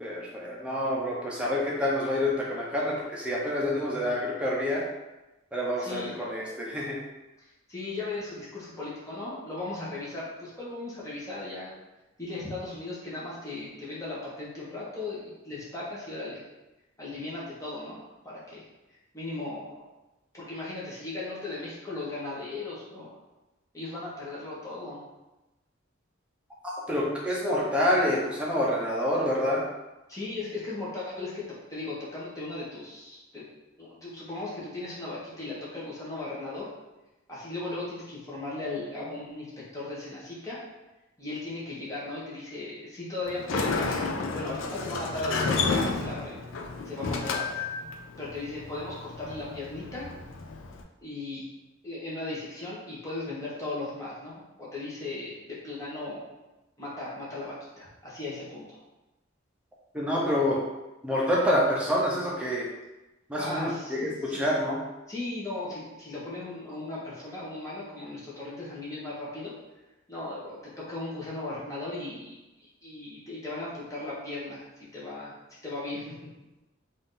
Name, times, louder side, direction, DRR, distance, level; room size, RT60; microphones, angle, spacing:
voice 1, 0.0-4.8 5.5-7.0 26.9-29.6 59.9-60.6 61.0-62.7 63.3-64.8, left 1 dB, 5° right, -5 dB, 0.8 m, -27 dB
voice 2, 5.8-6.2 7.7-11.7 12.2-16.4 17.0-18.0 18.2-18.6 19.1-19.9 20.3-23.1 23.7-25.0 30.1-31.4 31.7-33.4 33.8-36.7 37.3-40.6 41.2-44.0 44.3-46.4 46.9-47.6 48.2-50.1 51.0-51.4 51.8-56.3 56.8-58.8 63.4-64.0 64.3-64.5 65.1-69.5 70.1-72.3 72.8-75.4 75.6-76.2, left 2 dB, 15° left, -7 dB, 1.1 m, -37 dB
Sliding door, 43.3-50.8, left 4 dB, 75° left, 0.4 m, -31 dB
3.6 x 2.6 x 3.7 m, 1.0 s
head